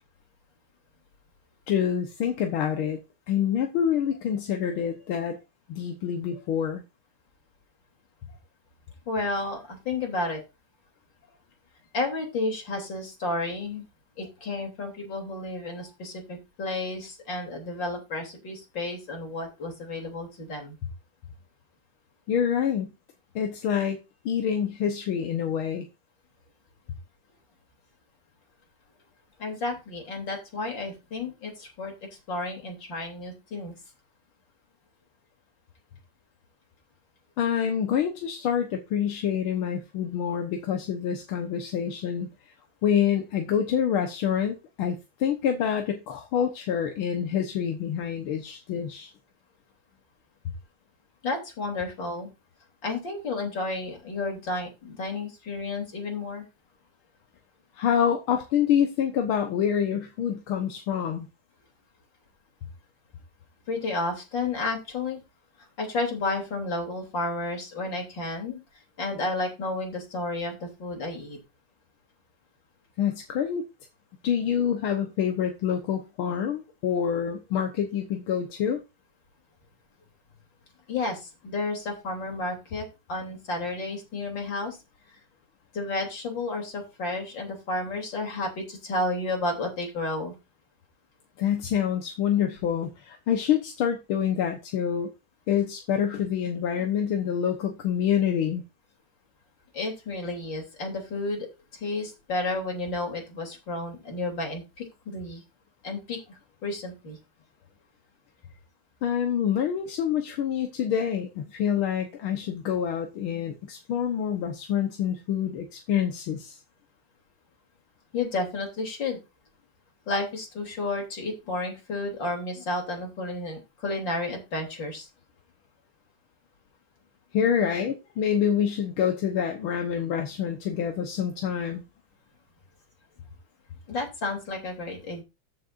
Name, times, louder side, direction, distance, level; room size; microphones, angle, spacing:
voice 1, 1.7-3.0 3.3-5.4 5.7-6.8 22.3-22.9 23.4-24.0 24.3-25.9 37.4-42.3 42.8-49.1 57.8-61.3 73.0-73.6 74.2-78.8 91.4-95.1 95.5-98.6 109.0-116.6 127.3-131.8, left 8 dB, 85° left, 1.9 m, -27 dB
voice 2, 9.1-10.4 11.9-13.9 14.2-20.8 29.4-31.9 32.3-33.7 51.2-52.3 52.8-56.4 63.7-65.2 65.8-68.6 69.0-71.4 80.9-84.8 85.7-90.3 99.7-101.5 101.7-105.4 105.8-107.2 118.1-119.2 120.1-125.1 133.9-135.2, left 2 dB, 60° left, 3.8 m, -32 dB
14.5 x 6.7 x 2.5 m
omnidirectional pair, 2.2 m